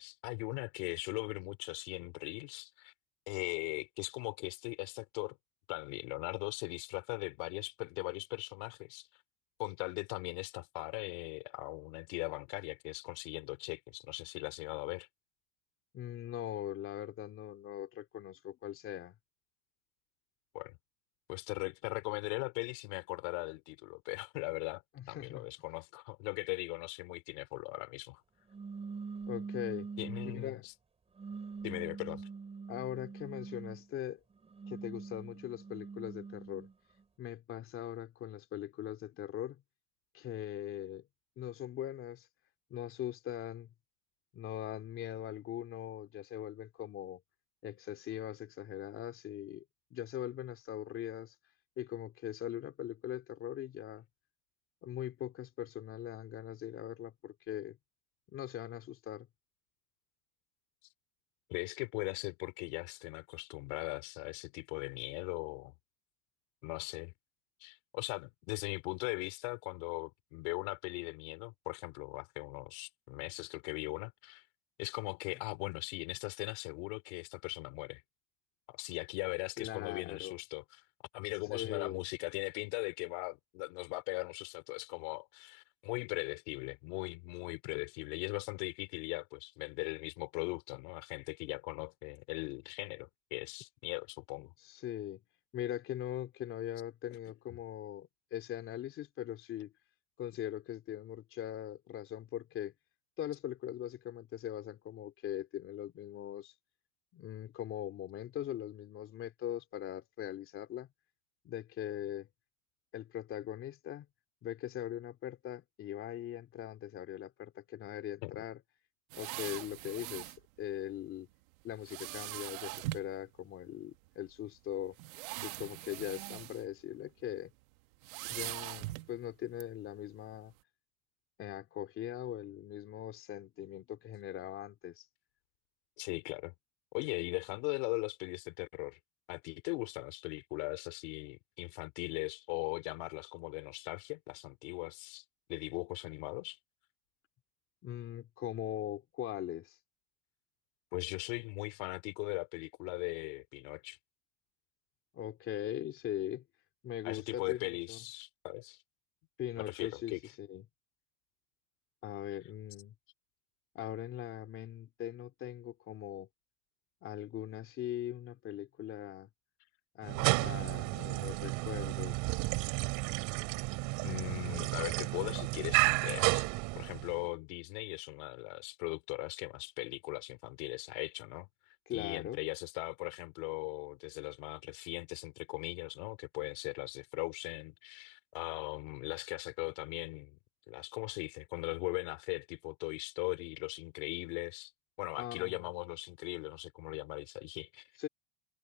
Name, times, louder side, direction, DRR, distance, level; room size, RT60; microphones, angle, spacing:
voice 1, 0.0-2.9 3.3-5.4 5.7-9.1 9.6-15.1 20.5-20.8 21.3-24.8 25.1-28.2 30.0-30.7 31.6-32.3 61.5-65.7 66.6-67.1 67.6-74.4 74.8-78.0 78.7-80.6 81.1-94.5 118.2-118.3 136.0-136.5 136.9-139.0 139.3-145.2 145.5-146.6 150.9-154.0 157.0-158.8 159.6-160.2 174.0-176.5 176.7-181.5 181.9-190.4 190.7-194.7 195.0-197.9, left 28 dB, 55° left, 3.2 m, -39 dB
voice 2, 15.9-19.1 25.0-25.5 29.3-29.9 30.2-30.7 32.7-34.2 34.7-36.7 37.2-39.6 40.1-41.0 41.4-42.3 42.7-43.7 44.3-47.2 47.6-49.6 49.9-51.3 51.8-54.0 54.8-57.8 58.3-59.3 75.3-75.4 79.6-80.3 81.5-82.0 94.6-95.2 95.5-99.7 100.2-102.7 103.2-106.5 107.1-110.9 111.4-112.3 112.9-114.1 114.4-118.6 119.1-121.3 121.6-125.0 125.4-127.5 128.3-130.5 131.4-135.1 147.8-149.8 155.1-156.4 156.8-158.0 159.4-160.6 162.0-162.9 163.7-166.3 167.0-169.3 169.9-172.2 181.9-182.4 195.2-195.6 198.0-198.1, left 11 dB, 30° left, 2.5 m, -41 dB
sound 1, 28.5-30.6 31.2-33.9 34.4-36.7, right 5 dB, 15° right, 4.0 m, -44 dB
sound 2, 119.1-120.4 121.8-123.1 124.1-124.2 124.9-126.6 127.0-127.2 128.0-129.2 129.6-129.7, right 19 dB, 70° right, 1.7 m, -41 dB
sound 3, 170.0-177.2, right 24 dB, 50° right, 3.9 m, -32 dB
open air
supercardioid pair, 165°, 43 cm